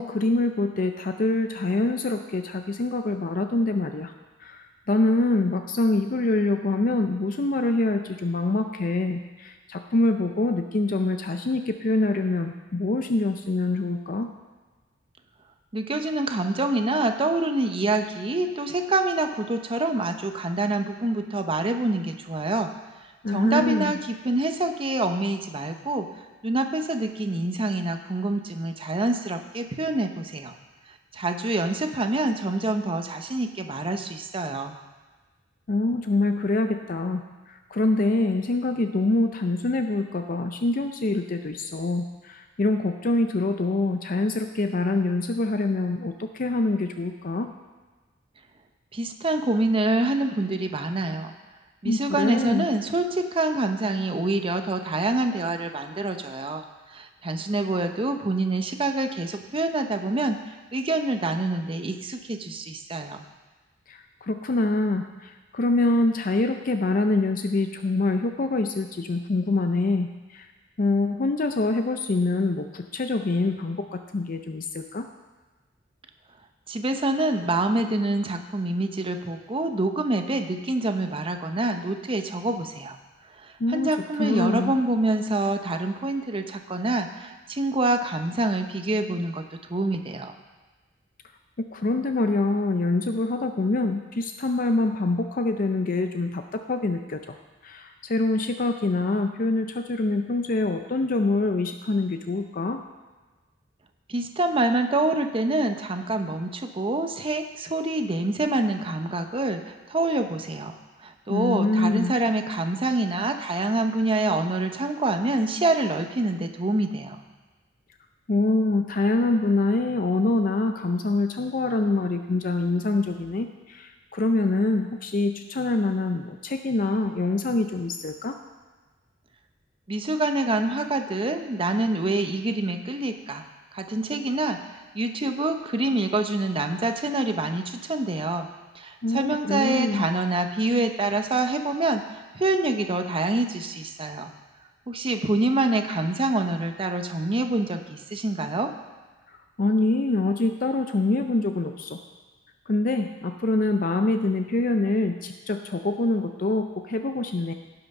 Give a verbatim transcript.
그림을 볼 때 다들 자연스럽게 자기 생각을 말하던데 말이야. 나는 막상 입을 열려고 하면 무슨 말을 해야 할지 좀 막막해. 작품을 보고 느낀 점을 자신 있게 표현하려면 뭘 신경 쓰면 좋을까? 느껴지는 감정이나 떠오르는 이야기, 또 색감이나 구도처럼 아주 간단한 부분부터 말해보는 게 좋아요. 정답이나 음, 깊은 해석에 얽매이지 말고 눈앞에서 느낀 인상이나 궁금증을 자연스럽게 표현해 보세요. 자주 연습하면 점점 더 자신 있게 말할 수 있어요. 어, 정말 그래야겠다. 그런데 생각이 너무 단순해 보일까 봐 신경 쓰일 때도 있어. 이런 걱정이 들어도 자연스럽게 말하는 연습을 하려면 어떻게 하는 게 좋을까? 비슷한 고민을 하는 분들이 많아요. 음, 그래. 미술관에서는 솔직한 감상이 오히려 더 다양한 대화를 만들어줘요. 단순해 보여도 본인의 시각을 계속 표현하다 보면 의견을 나누는데 익숙해질 수 있어요. 그렇구나. 그러면 자유롭게 말하는 연습이 정말 효과가 있을지 좀 궁금하네. 어, 혼자서 해볼 수 있는 뭐 구체적인 방법 같은 게 좀 있을까? 집에서는 마음에 드는 작품 이미지를 보고 녹음 앱에 느낀 점을 말하거나 노트에 적어 보세요. 한 음, 좋다. 작품을 여러 번 보면서 다른 포인트를 찾거나 친구와 감상을 비교해 보는 것도 도움이 돼요. 어, 그런데 말이야, 연습을 하다 보면 비슷한 말만 반복하게 되는 게 좀 답답하게 느껴져. 새로운 시각이나 표현을 찾으려면 평소에 어떤 점을 의식하는 게 좋을까? 비슷한 말만 떠오를 때는 잠깐 멈추고 색, 소리, 냄새 맡는 감각을 떠올려 보세요. 또 다른 음. 사람의 감상이나 다양한 분야의 언어를 참고하면 시야를 넓히는 데 도움이 돼요. 오, 다양한 문화의 언어나 감상을 참고하라는 말이 굉장히 인상적이네. 그러면은 혹시 추천할 만한 뭐 책이나 영상이 좀 있을까? 미술관에 간 화가들, 나는 왜 이 그림에 끌릴까? 같은 책이나 유튜브 그림 읽어주는 남자 채널이 많이 추천돼요. 음, 설명자의 그래. 단어나 비유에 따라서 해보면 표현력이 더 다양해질 수 있어요. 혹시 본인만의 감상 언어를 따로 정리해 본 적이 있으신가요? 아니, 아직 따로 정리해 본 적은 없어. 근데 앞으로는 마음에 드는 표현을 직접 적어보는 것도 꼭 해보고 싶네.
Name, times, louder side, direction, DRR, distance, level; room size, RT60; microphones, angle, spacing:
voice 1, 0.0-4.1 4.4-14.3 23.2-24.0 35.7-47.5 51.8-52.7 63.9-70.5 70.8-75.1 83.6-83.9 84.2-84.8 91.6-97.4 97.6-102.8 111.3-112.1 118.3-128.4 139.0-140.1 149.3-152.0 152.7-157.5, left 2 dB, 45° left, 6 dB, 0.5 m, -25 dB
voice 2, 15.7-22.7 23.3-30.5 31.1-34.8 48.9-51.3 51.8-56.7 56.9-60.4 60.7-63.2 76.7-83.0 83.4-89.4 89.7-90.3 104.1-110.7 111.0-117.2 129.9-133.4 133.7-138.5 138.7-144.3 144.9-148.7, right 2 dB, 30° right, 6 dB, 0.7 m, -26 dB
17.0 x 5.8 x 5.4 m, 1.3 s
head